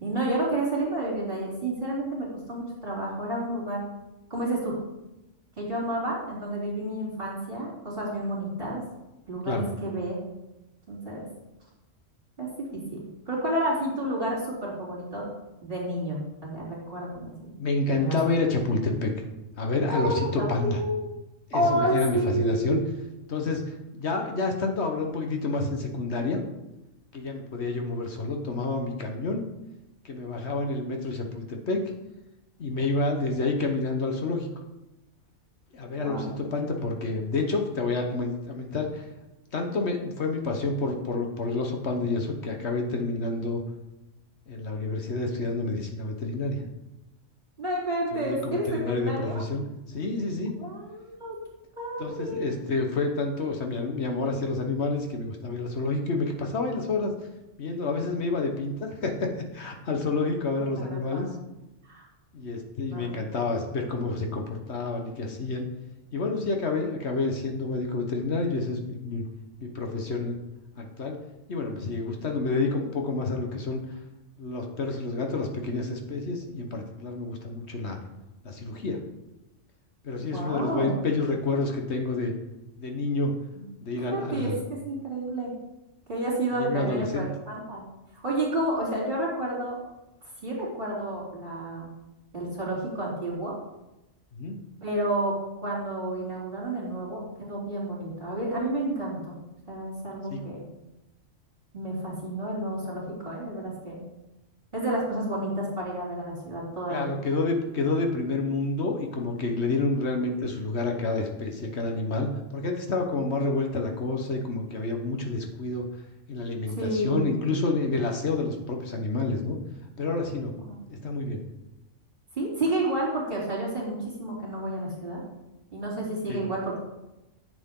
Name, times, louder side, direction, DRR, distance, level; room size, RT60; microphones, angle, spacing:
voice 1, 0.0-3.8 4.3-4.8 5.6-8.8 9.3-10.2 10.9-11.3 12.4-15.3 15.6-17.5 18.0-18.2 19.9-21.1 21.5-22.8 36.0-36.3 47.6-49.4 50.6-51.4 51.8-52.5 60.5-61.3 61.9-62.1 62.9-63.1 72.5-72.8 80.3-80.9 83.5-83.6 83.9-85.5 86.1-87.8 88.2-89.8 90.4-91.9 92.3-93.5 94.8-99.2 99.7-100.6 101.7-104.0 104.7-107.1 116.8-117.4 120.6-120.8 122.4-125.2 125.7-126.8, right 1 dB, 40° right, -7 dB, 3.6 m, -30 dB
voice 2, 17.6-19.1 19.6-20.8 21.5-22.8 23.3-26.4 27.1-29.4 30.0-31.8 32.6-34.5 35.7-39.1 39.5-43.6 44.5-46.7 48.2-49.6 49.9-50.5 52.0-57.2 57.6-61.3 62.3-65.7 66.1-69.3 69.6-70.4 70.8-71.2 71.5-73.8 74.4-78.0 78.4-79.0 80.0-82.3 82.8-83.3 83.8-84.6 86.5-87.3 94.3-94.6 100.3-100.4 106.9-115.8 116.3-119.6 120.0-120.5 120.9-121.4 126.3-126.4, left 3 dB, 60° left, 3 dB, 1.3 m, -29 dB
10.5 x 6.9 x 3.8 m, 0.95 s
omnidirectional pair, 1.3 m